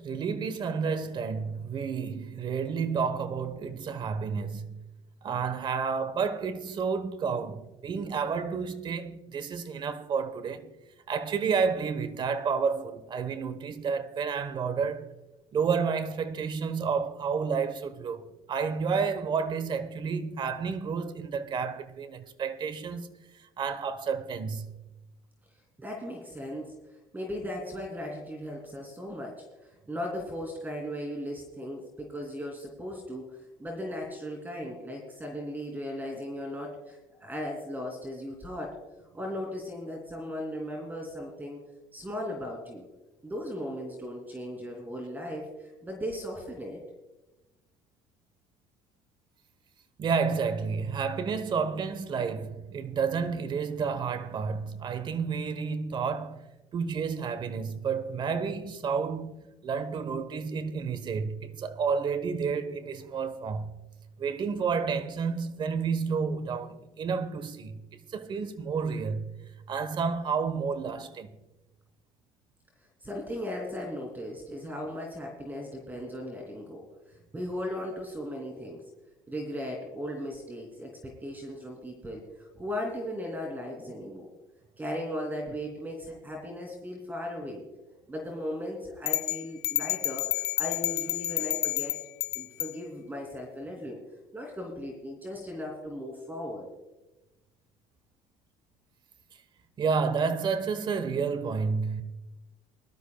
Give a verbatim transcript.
Relief is understand. We rarely talk about its happiness, and have, but it's so count. Being able to stay, this is enough for today. Actually, I believe it that powerful. I will notice that when I'm louder, lower my expectations of how life should look. I enjoy what is actually happening grows in the gap between expectations and acceptance. That makes sense. Maybe that's why gratitude helps us so much. Not the forced kind where you list things because you're supposed to, but the natural kind, like suddenly realizing you're not as lost as you thought, or noticing that someone remembers something small about you. Those moments don't change your whole life, but they soften it. Yeah, exactly. Happiness softens life. It doesn't erase the hard parts. I think we re thought to chase happiness, but maybe sound learn to notice it instead. It's already there in a small form, waiting for attentions when we slow down enough to see. It feels more real and somehow more lasting. Something else I've noticed is how much happiness depends on letting go. We hold on to so many things regret, old mistakes, expectations from people who aren't even in our lives anymore. Carrying all that weight makes happiness feel far away. But the moments I feel lighter are usually when I forget, forgive myself a little. Not completely, just enough to move forward. Yeah, that's such as a real point.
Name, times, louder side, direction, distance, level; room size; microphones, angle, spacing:
voice 1, 0.0-4.8 5.2-10.7 11.1-15.1 15.5-18.2 18.5-23.3 23.6-24.7 50.0-56.5 56.7-63.8 64.2-67.8 68.1-69.4 69.7-71.3 99.8-102.0, right 5 dB, 40° right, 1.2 m, -30 dB
voice 2, 25.8-38.8 39.1-41.6 41.9-42.8 43.2-46.8 73.0-78.8 79.3-84.3 84.8-87.6 88.1-92.1 92.3-94.0 94.3-96.7, equal, 15° right, 3.0 m, -37 dB
sound 1, 89.1-92.8, left 15 dB, 65° left, 0.4 m, -30 dB
22.5 x 12.5 x 2.3 m
cardioid pair, 105°, 12 cm